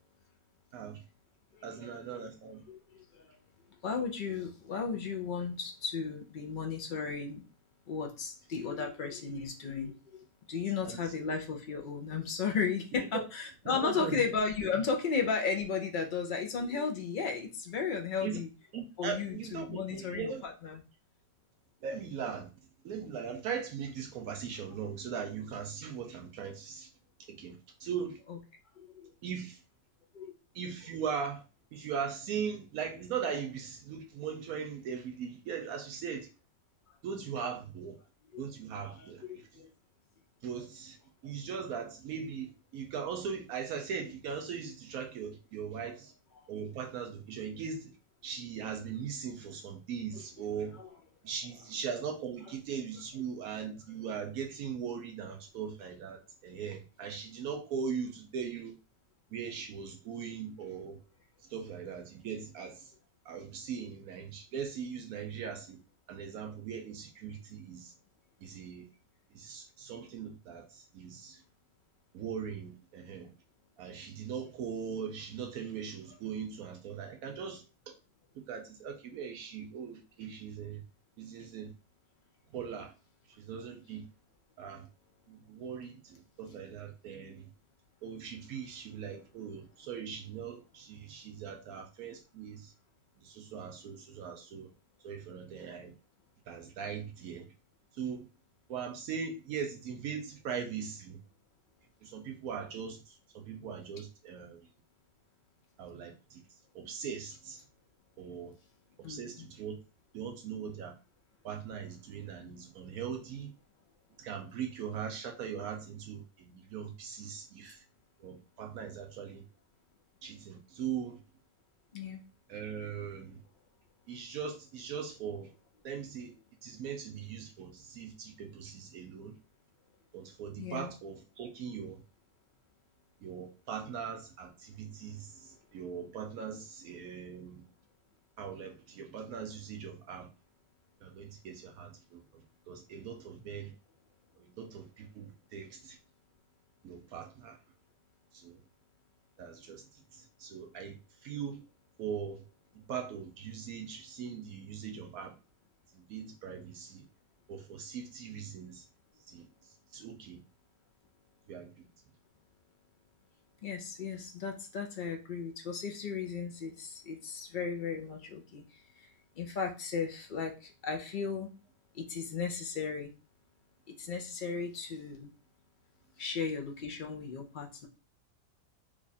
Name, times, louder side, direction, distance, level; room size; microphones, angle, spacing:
voice 1, 1.6-2.6 10.8-11.1 12.9-13.2 13.7-14.2 18.2-18.4 18.7-20.4 21.8-22.5 22.8-26.9 27.3-28.2 29.2-29.6 30.5-31.4 31.7-36.3 37.0-38.0 38.4-39.6 40.4-41.0 41.2-46.1 46.5-47.9 48.2-50.8 51.2-58.8 59.3-61.0 61.4-62.9 63.2-65.8 66.1-67.9 68.4-68.9 69.3-71.4 72.1-73.3 73.8-77.9 78.3-80.8 81.2-81.7 82.5-82.9 83.3-84.1 84.6-84.9 85.3-87.5 88.0-92.7 93.2-94.7 95.0-95.9 96.5-97.5 97.9-98.3 98.7-101.2 102.0-104.7 105.8-106.4 106.7-107.6 108.2-108.5 109.1-109.8 110.1-110.9 111.4-113.5 114.2-117.8 118.2-119.4 120.2-121.2 122.5-123.4 124.1-125.5 125.8-126.4 126.6-129.4 130.1-132.0 133.2-137.6 138.4-140.3 141.0-143.7 144.4-146.0 146.8-147.6 148.3-148.6 149.4-151.6 152.0-152.4 152.7-155.4 155.9-157.1 157.5-158.9 159.2-160.4 161.5-161.9, right 7 dB, 75° right, 1.0 m, -40 dB
voice 2, 3.8-7.4 7.9-18.5 19.0-20.8 28.8-29.1 30.1-30.3 39.0-39.7 50.8-50.9 109.0-109.5 121.9-122.2 130.6-130.9 163.6-168.6 169.4-171.5 171.9-173.1 174.0-175.3 176.2-177.9, left 5 dB, 75° left, 0.4 m, -35 dB
3.0 x 2.3 x 4.1 m
omnidirectional pair, 1.6 m